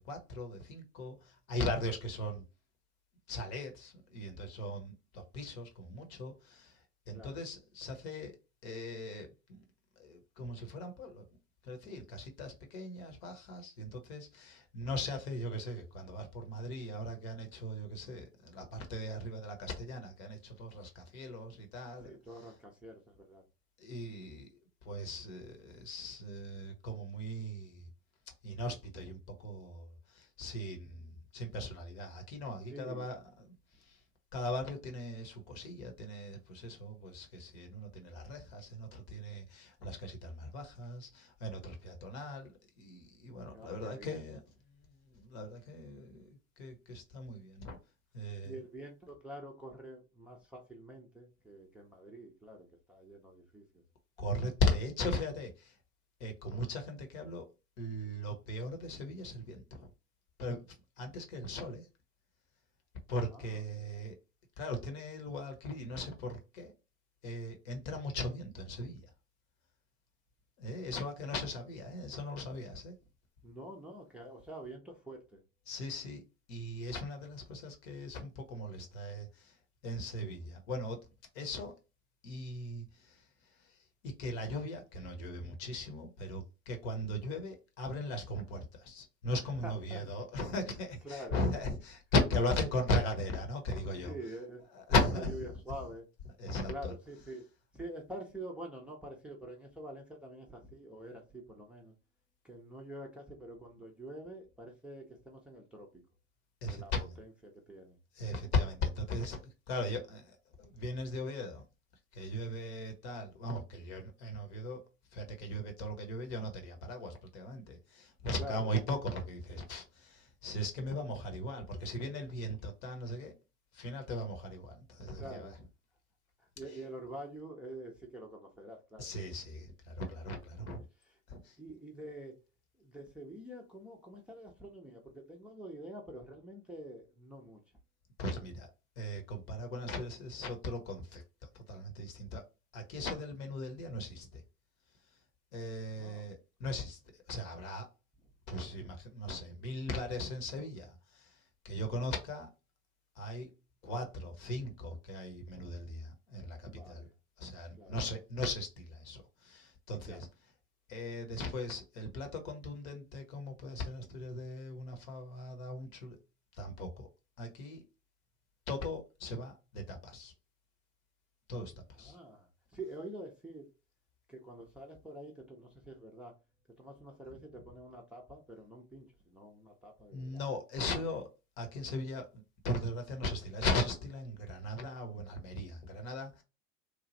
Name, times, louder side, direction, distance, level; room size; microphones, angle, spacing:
voice 1, 0.0-2.4 3.3-6.8 7.1-8.3 8.6-9.6 10.0-11.2 11.6-22.1 23.8-24.5 24.8-27.9 28.4-34.0 34.3-44.4 45.1-47.8 48.1-48.5 54.2-55.7 56.2-57.4 57.8-59.9 60.4-60.6 61.0-61.9 63.1-64.2 64.6-66.7 67.2-69.1 70.6-72.9 75.7-76.2 76.5-79.5 79.8-81.0 81.3-81.7 82.2-83.2 83.6-83.7 84.0-94.1 94.7-95.4 96.4-96.9 106.6-107.2 108.1-111.6 112.1-114.8 115.1-123.3 123.7-125.5 129.0-130.8 131.3-131.6 138.2-138.7 139.0-141.2 141.5-142.4 142.7-144.4 145.5-147.0 147.3-147.9 148.5-151.4 151.6-152.5 153.2-153.5 153.8-157.0 157.4-160.3 160.9-166.2 166.5-167.1 167.4-167.8 168.7-170.3 171.5-172.2 180.1-181.3 181.6-186.4, left 1 dB, 55° left, 1.0 m, -38 dB
voice 2, 7.1-7.5 22.0-23.4 32.7-33.1 43.5-44.2 48.4-53.6 63.3-63.6 73.4-75.4 89.6-90.0 91.0-91.4 94.0-94.6 95.1-96.1 96.7-97.4 97.7-101.9 102.4-105.9 106.6-106.9 107.2-108.0 118.4-118.7 125.0-125.5 126.4-129.1 131.6-132.4 132.8-137.6 146.0-146.2 156.6-157.1 157.8-157.9 160.1-160.2 171.7-173.7 174.3-176.3 176.8-180.4, right 1 dB, 5° right, 0.5 m, -47 dB
3.0 x 2.4 x 2.7 m
figure-of-eight pair, 85°, 38 cm